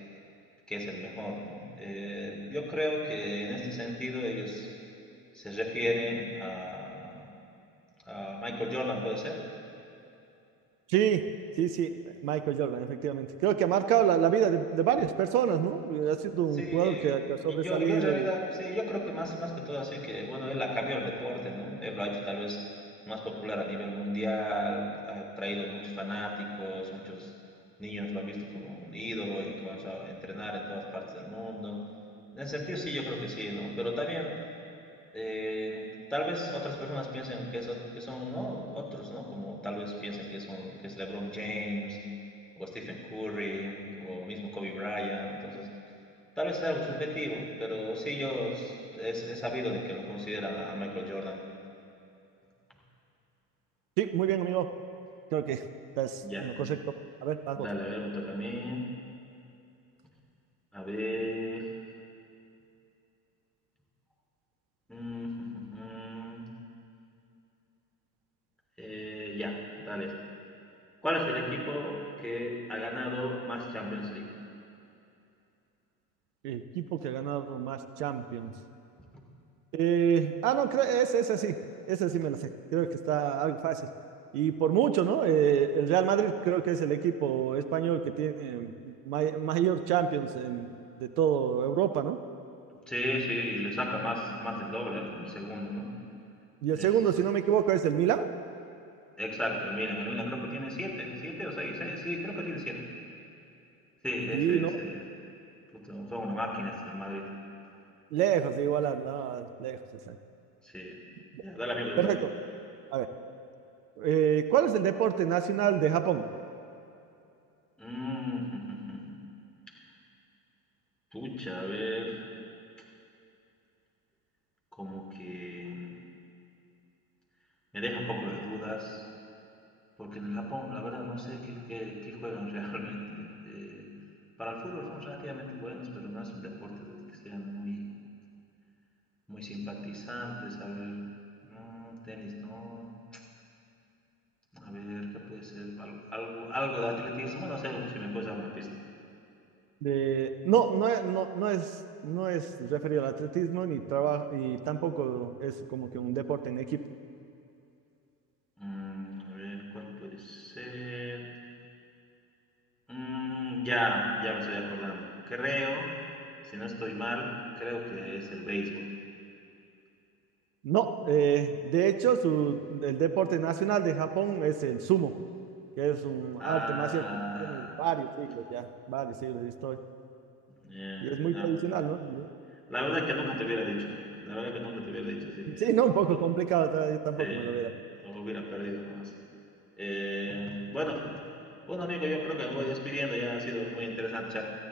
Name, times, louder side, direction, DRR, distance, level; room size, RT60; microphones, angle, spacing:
voice 1, 0.7-4.7 5.3-7.3 8.1-9.4 16.5-22.6 23.1-27.3 27.8-31.8 32.3-34.3 35.1-35.8 36.1-42.0 42.6-45.7 46.4-51.4 56.2-56.5 57.5-58.8 60.7-61.6 64.9-66.4 68.8-70.1 71.0-74.2 92.9-95.9 96.7-96.9 99.2-102.8 104.0-105.0 105.9-107.2 110.6-111.0 111.4-112.0 117.8-119.0 121.1-122.3 124.7-125.9 127.7-129.0 130.0-133.8 134.4-137.9 139.3-141.0 141.4-142.9 144.5-148.7 158.6-161.3 162.9-165.9 166.5-168.8 176.4-177.8 180.6-181.5 182.7-185.8 187.2-187.5 188.0-189.1 189.8-191.0 191.7-194.4, left 1 dB, ahead, -2 dB, 3.0 m, -35 dB
voice 2, 10.9-11.2 11.6-11.9 12.2-18.3 54.0-54.7 55.3-55.6 56.0-56.8 57.2-57.7 76.4-78.5 79.7-81.6 81.9-83.8 84.3-90.7 91.0-92.2 96.6-98.3 104.3-104.7 108.1-109.8 110.1-110.2 111.3-111.4 112.0-112.2 112.9-113.1 114.0-116.2 149.8-156.8 170.6-175.1 175.8-177.0 177.4-179.8 181.0-182.3 185.5-187.7, right 9 dB, 65° right, 10 dB, 0.8 m, -28 dB
17.5 x 13.0 x 3.8 m, 2.7 s
figure-of-eight pair, 65°, 49 cm